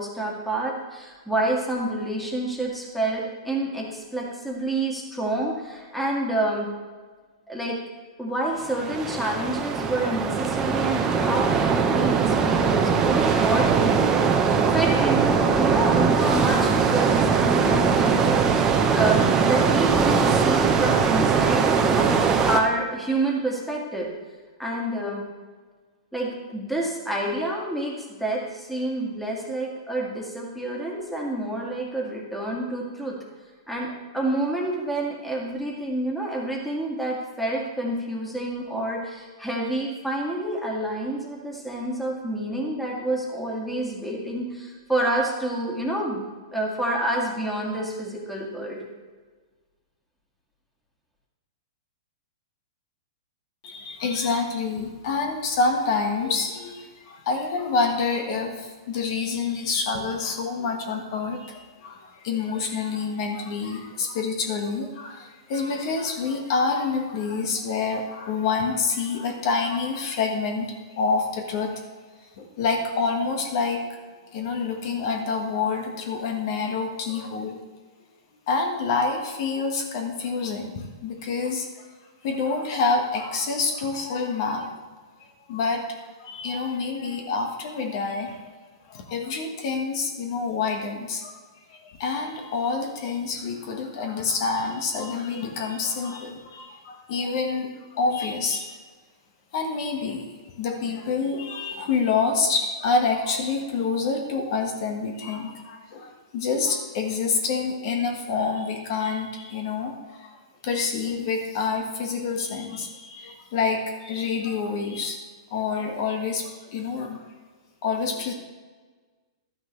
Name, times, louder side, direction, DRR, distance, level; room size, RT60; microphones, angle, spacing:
voice 1, 0.0-6.7 7.5-7.8 8.2-22.1 22.4-24.1 24.6-25.2 26.1-33.2 33.7-46.3 46.5-48.9, right 1 dB, ahead, -2 dB, 2.0 m, -28 dB
sound 1, 8.6-22.6, right 5 dB, 20° right, 0.9 m, -21 dB
voice 2, 53.6-71.8 72.4-74.0 74.3-77.6 78.5-81.9 82.2-84.7 85.2-88.5 88.9-91.4 91.7-98.8 99.5-115.2 115.5-117.3 117.8-118.3, left 4 dB, 55° left, 3 dB, 1.5 m, -27 dB
12.5 x 9.5 x 3.3 m, 1.4 s
hypercardioid pair, 135°, 3 cm